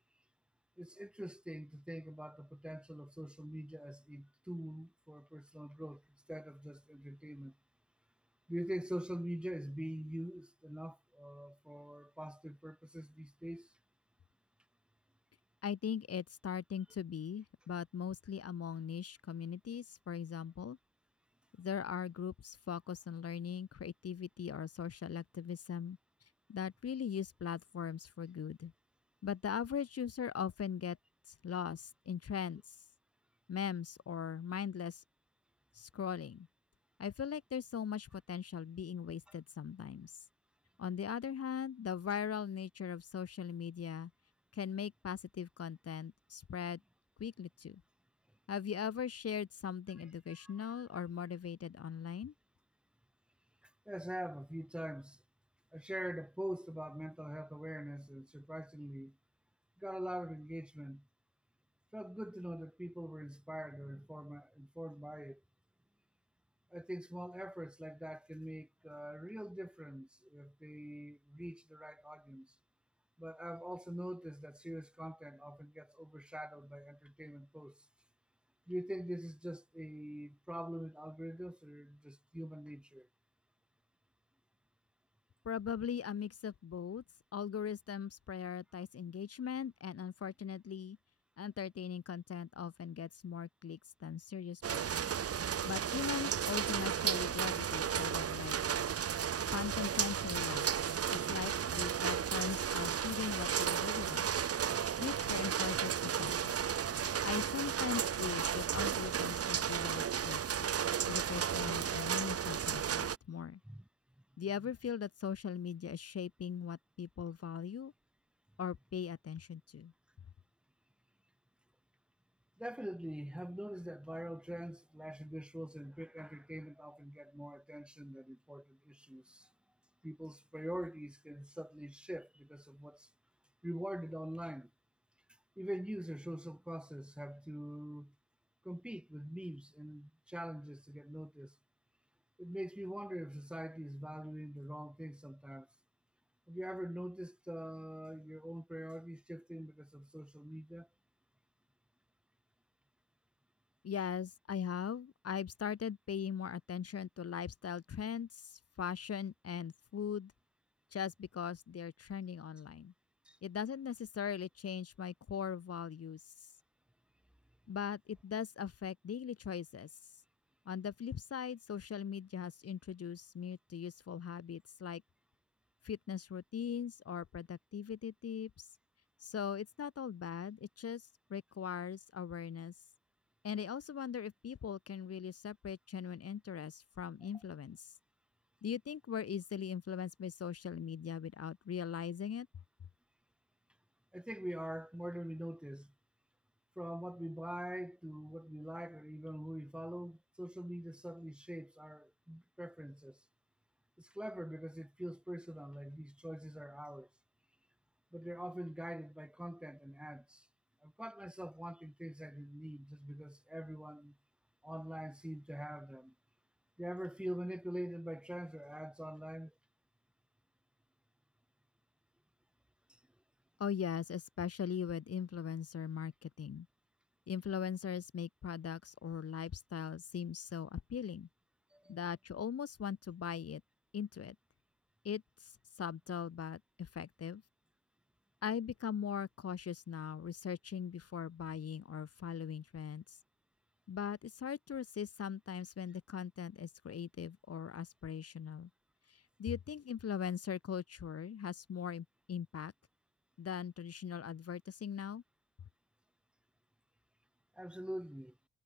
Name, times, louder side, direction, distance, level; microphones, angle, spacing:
voice 1, 0.8-7.6 8.5-13.7 39.3-39.4 50.3-51.0 53.6-55.2 55.7-59.2 59.8-61.1 61.9-65.4 66.7-72.5 73.2-77.9 78.7-83.1 111.6-111.7 113.6-113.9 122.6-129.5 130.0-133.1 133.6-134.7 135.6-138.1 138.6-141.6 142.4-145.7 146.5-150.9 163.2-163.4 194.1-195.9 196.8-203.2 204.0-207.1 208.1-210.5 210.8-214.2 214.6-216.1 216.8-219.5 222.9-223.0 231.7-232.0 257.5-258.4, equal, 5° right, 6.6 m, -44 dB
voice 2, 15.6-20.8 21.6-26.0 26.5-28.7 29.2-31.0 31.3-32.8 33.5-35.0 35.7-36.5 37.0-40.1 40.8-44.1 44.5-46.8 47.2-47.8 48.5-52.3 85.5-87.0 87.3-91.0 91.4-95.0 95.6-98.8 99.5-104.3 105.0-106.7 107.2-110.8 111.1-113.6 114.4-117.9 118.6-119.9 153.8-160.3 160.9-162.9 163.4-166.2 167.7-169.9 170.7-175.0 175.8-178.7 179.2-182.7 183.4-187.9 188.6-192.5 223.6-226.7 227.3-231.3 231.9-233.6 233.9-234.4 235.0-235.5 235.8-237.4 238.4-243.2 243.9-248.7 249.1-252.7 253.4-255.2, left 8 dB, 50° left, 3.5 m, -40 dB
sound 1, 94.6-113.2, right 8 dB, 50° right, 2.4 m, -34 dB
cardioid pair, 90°, 30 cm